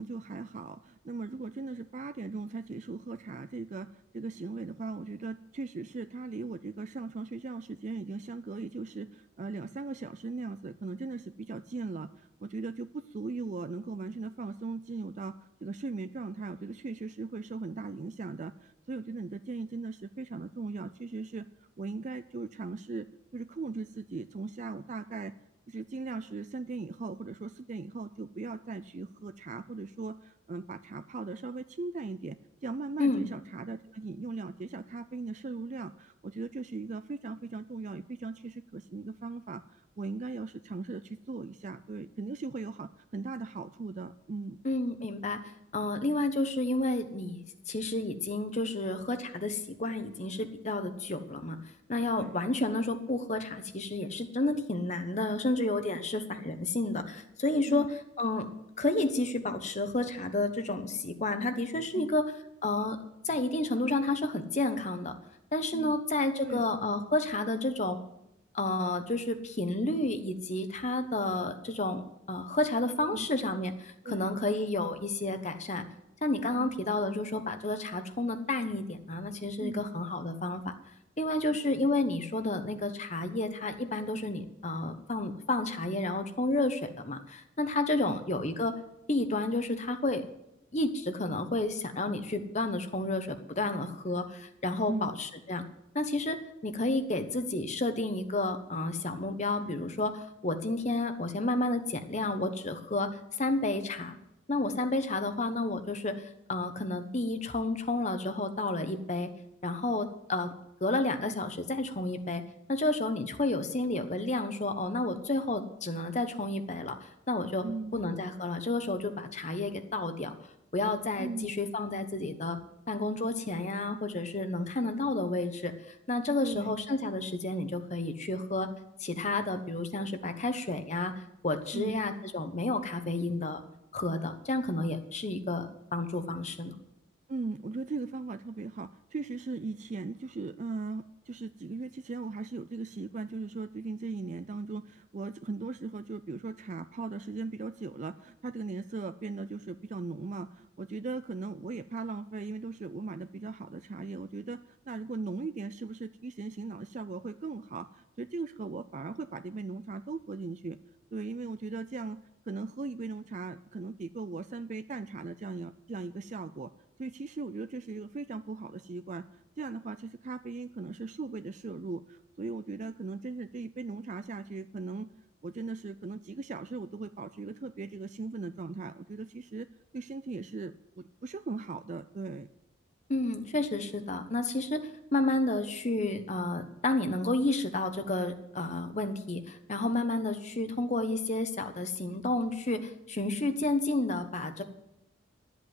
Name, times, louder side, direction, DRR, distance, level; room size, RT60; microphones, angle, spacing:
voice 1, 0.0-15.4 15.6-23.1 23.3-25.3 25.7-44.6 52.1-52.4 57.7-57.9 61.9-62.2 65.7-66.0 66.4-66.7 73.1-73.3 74.0-74.3 76.5-76.8 79.6-79.9 81.5-81.6 88.0-88.2 94.9-95.1 117.6-118.0 121.2-121.5 126.4-126.8 131.7-132.1 137.3-160.8 161.1-162.2 162.5-166.7 167.0-169.2 169.6-175.1 175.4-179.7 179.9-182.5, right 3 dB, 40° right, 11 dB, 0.4 m, -38 dB
voice 2, 33.0-33.3 44.6-45.4 45.7-51.6 51.9-57.9 58.2-58.5 58.8-62.3 62.6-65.1 65.5-68.0 68.5-72.0 72.3-75.8 76.2-80.7 81.2-88.8 89.1-90.2 90.7-95.6 95.9-104.2 104.5-109.3 109.6-110.5 110.8-112.4 112.7-117.7 117.9-120.3 120.7-122.6 122.9-125.7 126.1-128.7 129.0-131.1 131.4-133.6 133.9-136.8 183.1-194.6, left 2 dB, 35° left, 9 dB, 1.1 m, -31 dB
12.5 x 8.2 x 7.9 m, 0.86 s
head